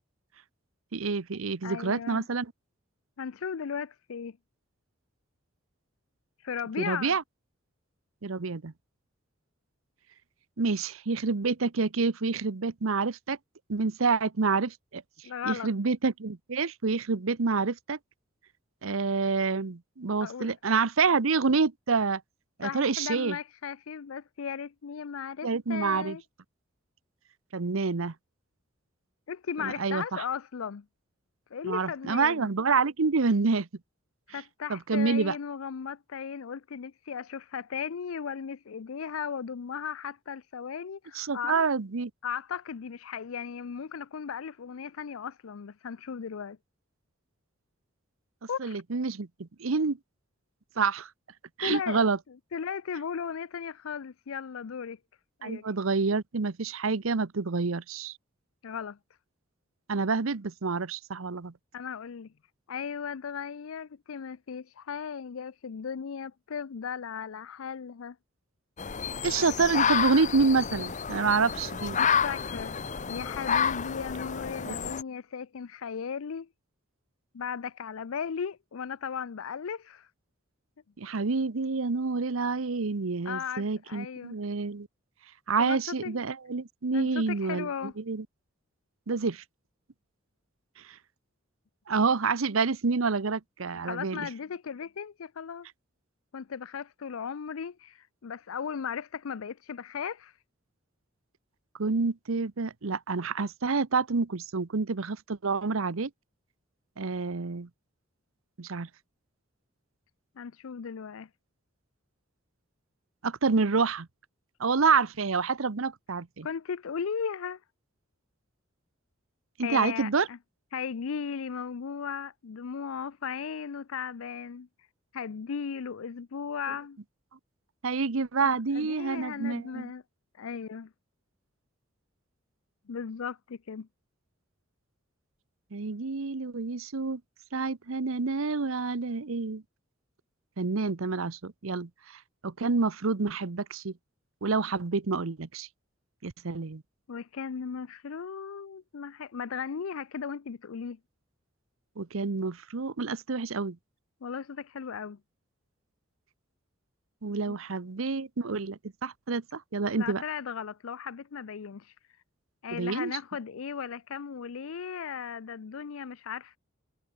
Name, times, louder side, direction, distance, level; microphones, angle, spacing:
voice 1, 0.9-2.5 6.8-7.2 8.2-8.7 10.6-13.4 13.7-15.0 15.4-18.0 18.8-22.2 22.6-23.4 25.4-26.2 27.5-28.1 29.6-30.2 31.6-33.7 34.7-35.4 41.1-42.1 48.6-50.0 50.8-51.1 51.6-52.2 55.4-58.2 59.9-61.5 69.2-72.0 74.6-74.8 81.0-84.9 85.5-87.7 88.0-88.2 89.1-89.4 90.8-91.0 91.9-94.3 101.8-106.1 107.0-107.7 108.6-108.9 113.2-114.1 114.6-116.5 119.6-120.3 127.8-129.9 135.7-137.2 137.5-139.6 140.6-143.9 144.4-145.7 146.2-146.8 152.0-153.8 157.2-160.2 162.7-163.2, right 4 dB, 85° right, 0.8 m, -28 dB
voice 2, 1.6-2.3 3.2-4.4 6.4-7.2 15.2-15.7 20.2-20.5 22.6-26.2 29.3-30.8 31.5-32.5 34.3-41.6 42.2-46.6 48.5-48.8 51.6-52.0 52.5-55.0 55.4-55.6 58.6-59.0 61.7-62.3 62.7-68.2 72.0-72.7 73.1-76.5 77.3-80.1 83.3-84.4 85.6-86.2 86.9-87.9 93.8-95.7 96.3-100.3 110.4-111.3 116.4-117.6 119.6-120.4 120.7-124.7 125.1-127.0 128.4-130.0 130.4-130.9 132.9-133.9 147.1-151.0 154.2-155.2 157.5-157.6 159.9-161.9 162.6-166.6, left 6 dB, 80° left, 0.5 m, -36 dB
sound 1, 68.8-75.0, left 7 dB, 35° left, 0.8 m, -30 dB
head